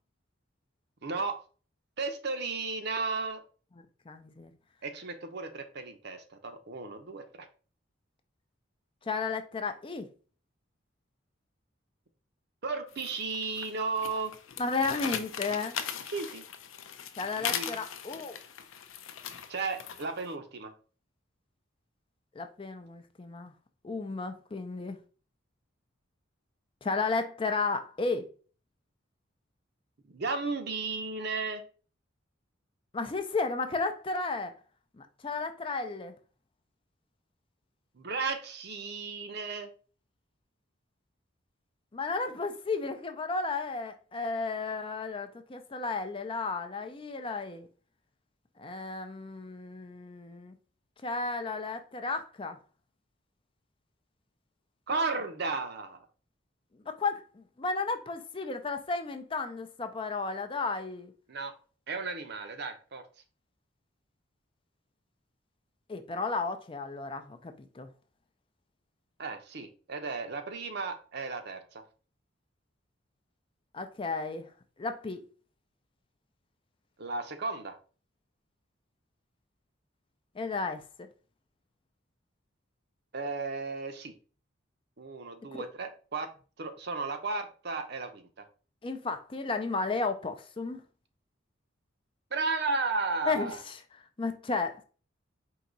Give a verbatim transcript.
No, testolina. Porca miseria. E ci metto pure tre peli in testa. Toh. Uno, due, tre. C'è la lettera I. Corpicino. Ma veramente? Sì, sì. C'è la lettera U. C'è la penultima. La penultima. Um, quindi. C'è la lettera E. Gambine. Ma sei serio? Ma che lettera è? Ma c'è la lettera L. Braccine. Ma non è possibile, che parola è? Eh, allora, ti ho chiesto la L, la A, la I e la E. Ehm, c'è la lettera H. Corda. Ma, qua- ma non è possibile, te la stai inventando sta parola, dai. No, è un animale, dai, forza. E però la O c'è allora, ho capito. Eh sì, ed è la prima e la terza. Ok, la P. La seconda. E la S. Eh sì. Uno, E due, qui- tre, quattro. Sono la quarta e la quinta. Infatti l'animale è opossum. Eh, Brava! ma c'è,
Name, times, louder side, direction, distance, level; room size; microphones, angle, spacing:
voice 1, 1.0-1.4 2.0-3.4 4.8-7.5 12.6-14.3 16.0-16.4 17.3-17.7 19.5-20.7 30.1-31.6 37.9-39.7 54.9-56.0 61.3-61.5 61.9-63.0 69.2-71.8 77.0-77.8 83.1-84.1 85.0-86.3 86.6-88.3 92.3-93.6, right 3 dB, 55° right, 0.7 m, -34 dB
voice 2, 4.1-4.5 9.0-10.1 14.6-15.8 17.2-18.4 22.4-23.5 23.8-25.0 26.8-28.3 32.9-34.5 35.0-36.1 41.9-47.7 48.6-50.5 51.0-52.6 56.9-61.1 65.9-67.9 73.7-74.5 74.8-75.2 80.4-81.1 88.8-90.8 93.3-93.7 94.2-94.8, left 3 dB, 25° left, 0.5 m, -33 dB
sound 1, 12.9-20.3, left 8 dB, 80° left, 0.6 m, -39 dB
4.7 x 2.9 x 3.9 m
head